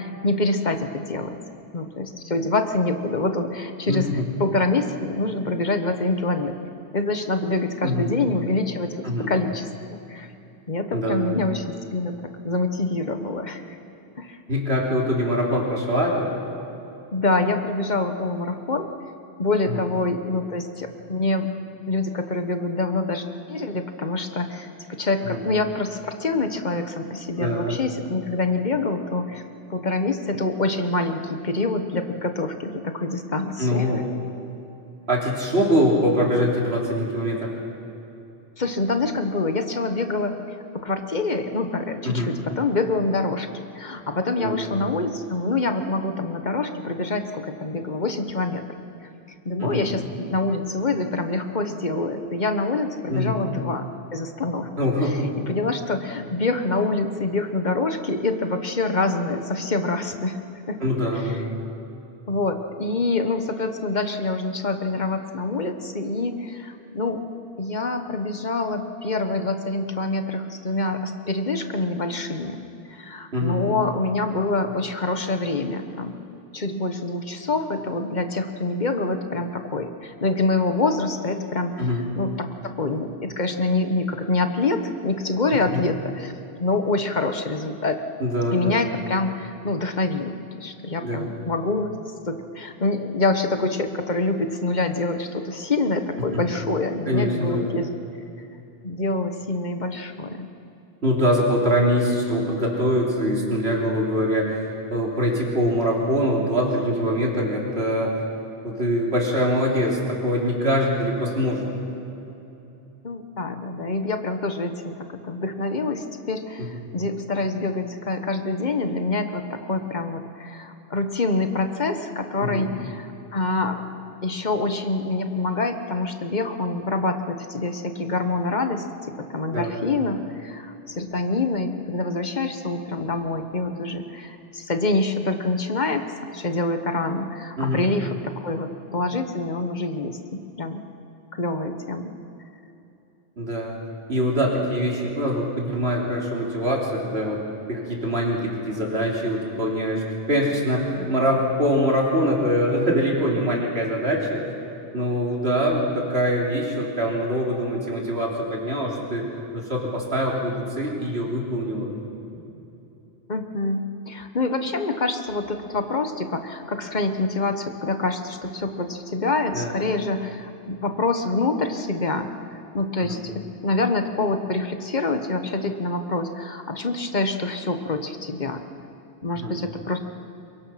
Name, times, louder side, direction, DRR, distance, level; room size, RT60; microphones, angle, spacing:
voice 1, 0.0-1.4 1.7-4.1 4.4-6.6 6.9-9.7 10.1-10.3 10.7-13.6 14.2-14.4 17.1-18.9 19.4-21.5 21.9-29.4 29.7-34.0 38.6-40.4 40.7-48.6 49.4-54.7 55.5-60.4 60.7-60.8 61.3-61.4 62.3-67.2 67.6-72.6 72.9-76.2 76.5-81.7 82.2-86.3 86.6-88.0 88.5-91.9 92.3-97.9 98.8-100.5 113.0-123.8 124.2-140.8 141.3-142.1 163.3-172.3 172.7-178.6 179.2-180.0, left 3 dB, 45° left, 7 dB, 1.3 m, -26 dB
voice 2, 3.9-4.3 7.8-8.1 9.0-9.3 10.9-11.4 14.5-16.3 19.7-19.8 25.2-25.4 27.4-27.8 33.6-34.0 35.1-37.5 42.0-42.3 44.4-44.7 49.6-49.9 53.1-53.4 54.8-55.3 60.8-61.7 73.3-73.6 81.8-82.0 85.6-85.8 88.2-88.8 91.0-91.3 96.3-96.5 97.1-97.8 101.0-108.2 108.6-111.7 116.6-116.8 122.4-122.7 129.5-129.8 137.6-137.9 143.4-143.8 144.1-147.4 147.7-154.4 154.9-159.3 159.5-161.9 169.5-169.7 173.0-173.2 179.3-179.6, equal, 75° right, -2 dB, 3.7 m, -23 dB
23.5 x 22.0 x 5.8 m, 2.9 s
omnidirectional pair, 1.1 m